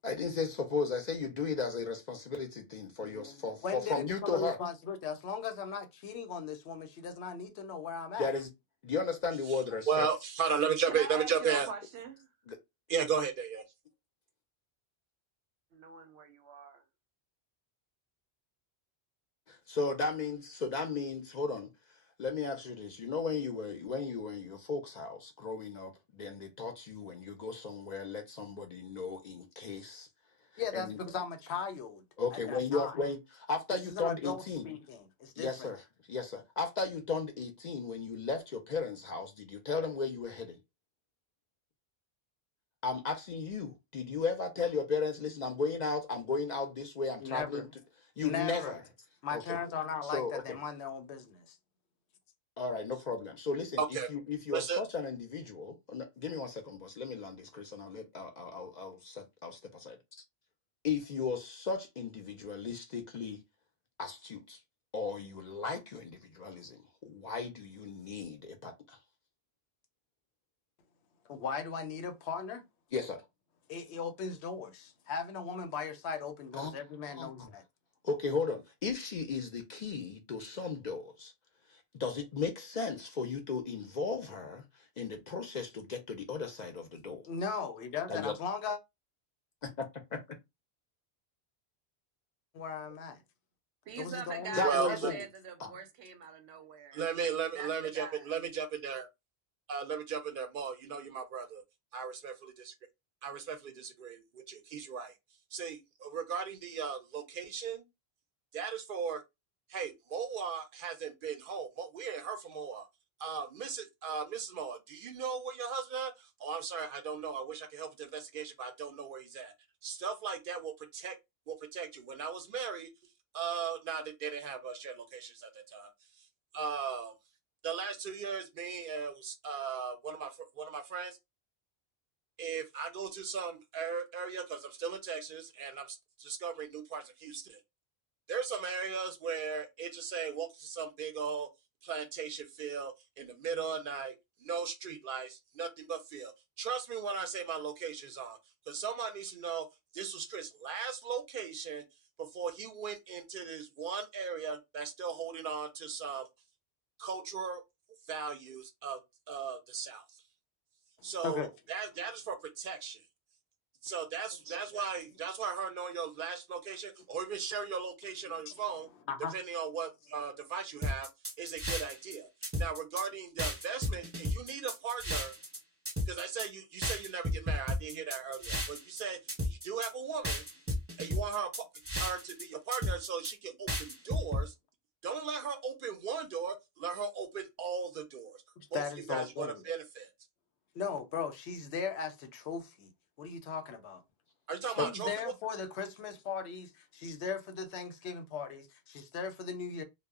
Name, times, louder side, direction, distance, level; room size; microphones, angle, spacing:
voice 1, 0.0-4.6 8.2-8.5 8.8-10.1 12.5-12.6 19.5-21.7 22.2-30.1 30.7-31.0 32.2-34.7 35.4-40.6 42.8-47.7 48.2-48.8 49.3-49.6 50.0-50.4 52.6-53.8 54.1-60.2 60.8-63.4 64.0-64.6 64.9-69.0 72.9-73.2 76.5-76.7 77.1-77.5 78.0-81.3 81.7-87.2 88.1-88.4 89.6-90.2 94.6-95.1 95.6-95.7 194.8-194.9, left 4 dB, 55° left, 0.5 m, -36 dB
voice 2, 3.0-8.3 30.6-32.0 32.3-33.0 33.7-35.7 47.2-47.7 48.2-48.8 49.2-51.6 71.3-72.6 73.7-77.6 87.3-88.8 92.5-93.2 94.0-95.2 161.2-161.5 168.5-168.6 169.1-169.3 188.6-189.6 190.7-192.9 193.2-194.0 194.6-199.8, left 6 dB, 90° left, 0.8 m, -38 dB
voice 3, 9.9-11.7 12.9-13.6 53.8-54.1 54.5-54.8 94.6-95.1 96.9-99.1 99.7-101.6 101.9-102.7 103.2-105.1 105.5-107.8 108.5-109.2 109.7-112.9 113.2-119.5 119.8-121.2 121.5-122.9 123.3-125.9 126.2-126.3 126.5-127.1 127.6-131.2 132.4-137.6 138.3-141.5 141.8-146.3 146.6-148.4 148.7-149.7 149.9-151.8 152.2-156.3 157.0-157.6 158.1-159.0 159.3-160.0 161.0-163.0 163.8-168.9 169.3-171.1 171.4-172.3 172.6-175.3 176.1-180.4 181.0-184.5 185.0-188.4 188.7-190.1 194.5-195.3, right 6 dB, 60° right, 0.6 m, -37 dB
voice 4, 10.8-12.3 15.7-16.8 93.9-97.0 97.5-98.4, right 5 dB, 90° right, 0.9 m, -43 dB
sound 1, 170.8-172.1 172.4-173.0 173.4-175.6 175.9-176.5 176.8-179.0 179.3-179.9 180.2-182.4 182.7-183.3 183.7-184.4, left 1 dB, 15° right, 0.7 m, -34 dB
2.0 x 2.0 x 3.4 m
omnidirectional pair, 1.1 m